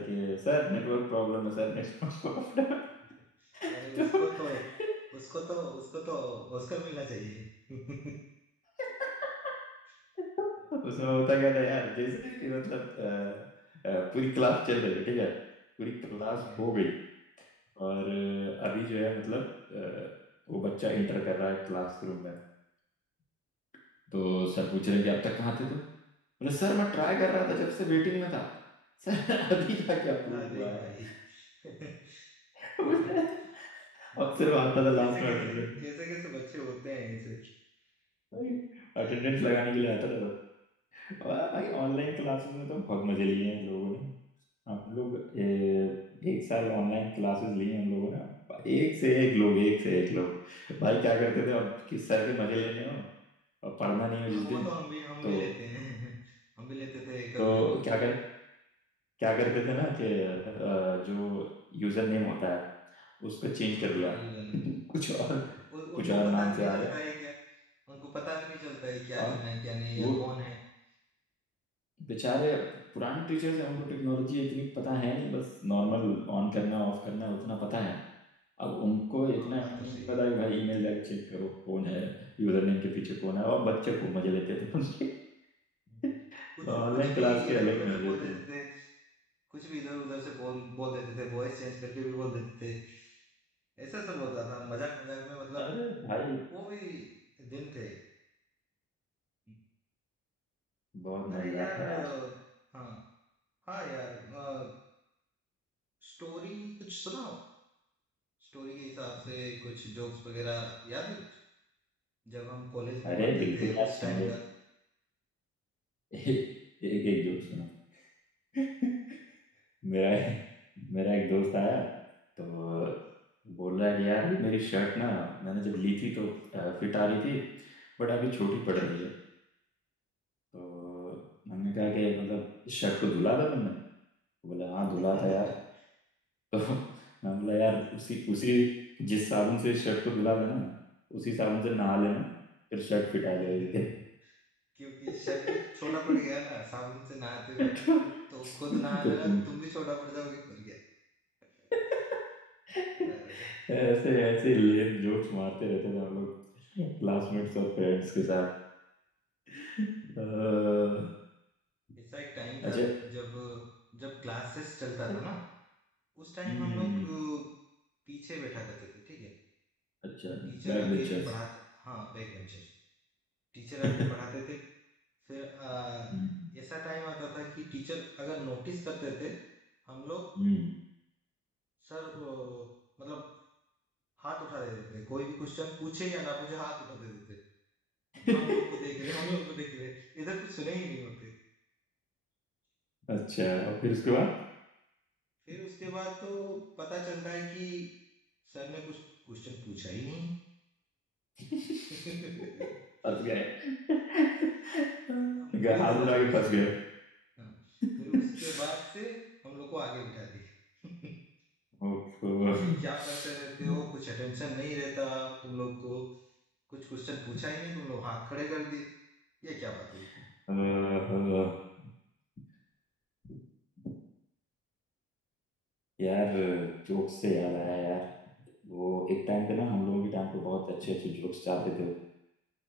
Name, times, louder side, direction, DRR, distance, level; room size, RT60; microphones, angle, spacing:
voice 1, 0.0-2.6 3.5-3.7 3.9-4.2 8.8-9.5 10.4-10.5 10.7-13.4 13.8-15.3 15.8-16.9 17.8-19.4 19.7-20.1 20.5-22.3 24.1-25.8 26.4-28.5 29.0-30.9 32.6-33.2 33.5-35.7 38.3-40.3 40.9-44.1 44.7-45.9 46.2-48.3 48.6-53.1 53.6-54.7 55.2-55.5 57.4-58.1 59.2-62.6 62.9-64.2 64.5-65.5 66.0-66.9 69.2-69.3 70.0-70.2 72.0-72.7 72.9-78.0 78.6-82.1 82.4-85.0 86.3-88.4 95.6-96.4 100.9-102.0 113.0-114.3 116.1-116.4 116.8-117.7 118.5-119.2 119.8-120.4 120.8-121.9 122.4-122.9 123.5-129.1 130.5-133.7 134.4-135.5 136.5-136.8 137.2-138.7 139.0-140.7 141.1-142.3 142.7-143.8 145.8-146.2 147.6-148.1 148.4-149.4 151.7-151.8 152.7-156.3 156.7-158.5 159.5-159.9 160.2-161.1 162.6-162.9 165.1-165.2 166.4-167.1 170.0-171.2 176.1-176.5 180.4-180.7 188.2-188.6 189.0-189.2 193.1-194.3 201.4-202.0 203.0-206.8 208.4-208.7 211.8-212.8 213.0-213.3 213.6-213.8 220.5-221.9 223.3-223.4 226.0-228.0 228.6-231.9, equal, 25° left, -2 dB, 0.9 m, -30 dB
voice 2, 3.4-4.6 5.1-8.2 16.2-16.6 30.0-32.3 32.8-33.1 34.1-34.6 34.9-37.4 39.0-39.5 54.3-57.8 63.7-64.6 65.7-67.4 67.9-70.6 79.4-80.2 85.9-86.0 86.6-88.9 89.5-93.2 93.8-95.7 96.4-98.0 99.5-99.6 101.3-102.4 102.7-103.0 103.7-104.7 106.0-107.4 108.5-111.3 112.3-114.5 134.9-135.5 137.5-137.7 141.6-141.7 143.4-143.9 144.3-144.4 144.7-147.7 148.3-150.8 153.0-153.7 162.0-165.4 166.2-167.5 168.1-169.3 170.4-172.7 173.5-174.6 175.2-176.2 176.5-179.4 179.9-180.4 181.8-182.7 183.0-183.4 184.2-187.4 188.3-191.3 195.5-197.9 198.5-200.3 201.9-202.7 203.0-203.3 205.4-206.6 207.4-210.5 210.8-211.2 212.5-216.1 216.7-218.9 219.4-220.1, right 1 dB, 5° right, -4 dB, 0.8 m, -40 dB
5.4 x 3.5 x 2.2 m, 0.84 s
cardioid pair, 90°, 30 cm